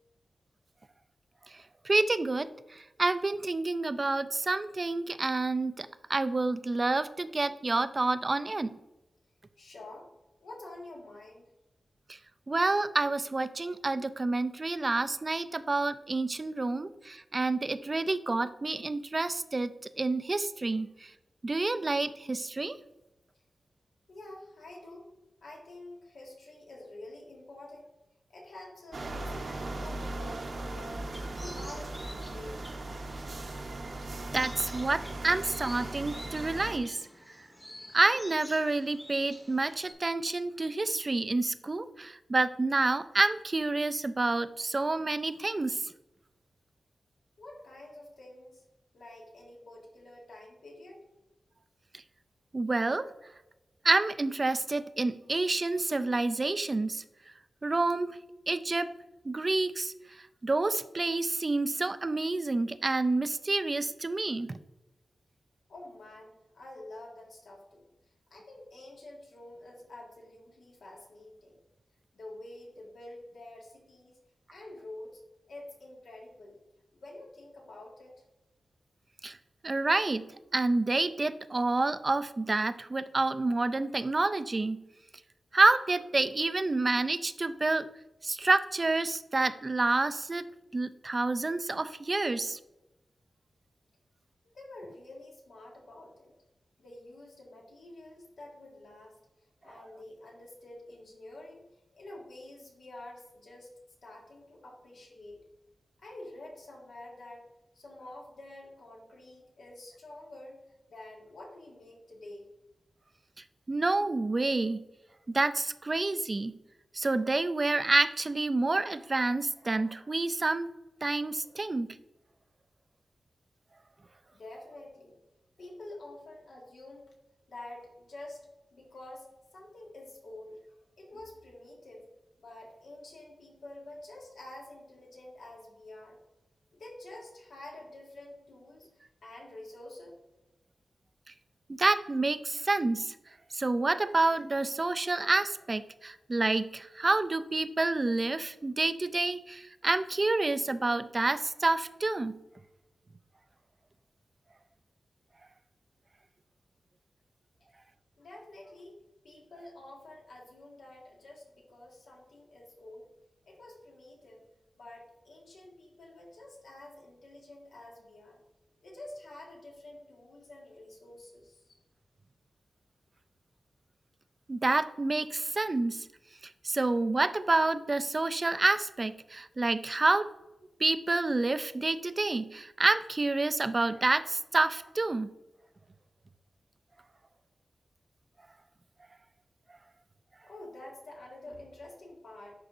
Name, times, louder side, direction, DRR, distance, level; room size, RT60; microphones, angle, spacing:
voice 1, 1.8-8.7 12.1-12.2 12.5-21.1 21.4-22.8 34.3-37.0 37.9-45.9 52.5-53.1 53.8-57.0 57.6-58.1 58.5-58.9 59.2-59.9 60.4-64.6 79.2-79.4 79.6-80.2 80.5-84.8 85.5-87.9 88.2-90.5 90.7-92.6 113.7-114.8 115.3-116.5 116.9-120.7 121.0-121.9 141.7-143.2 143.5-152.3 174.5-176.1 176.6-180.3 180.8-185.3, right 3 dB, 35° right, 12 dB, 0.3 m, -28 dB
voice 2, 9.6-10.1 10.4-11.5 24.1-25.1 25.4-27.9 28.3-31.0 31.3-32.6 47.4-48.6 48.9-51.0 65.7-67.9 68.3-71.6 72.1-74.2 74.5-75.2 75.5-76.6 76.9-78.2 94.4-96.3 96.8-99.2 99.6-103.7 104.0-105.4 106.0-110.6 110.9-112.5 124.3-125.2 125.6-127.1 127.5-130.6 131.0-132.1 132.4-136.2 136.7-140.1 158.2-158.9 159.2-163.1 163.5-164.5 164.8-168.4 168.8-171.8 190.4-192.5, left 1 dB, 85° left, -2 dB, 1.8 m, -48 dB
sound 1, 28.9-36.8, right 2 dB, 60° right, 0.8 m, -38 dB
sound 2, 31.1-39.9, left 1 dB, 15° left, 1.1 m, -49 dB
10.5 x 3.9 x 2.6 m, 0.99 s
wide cardioid pair, 95°, 0 cm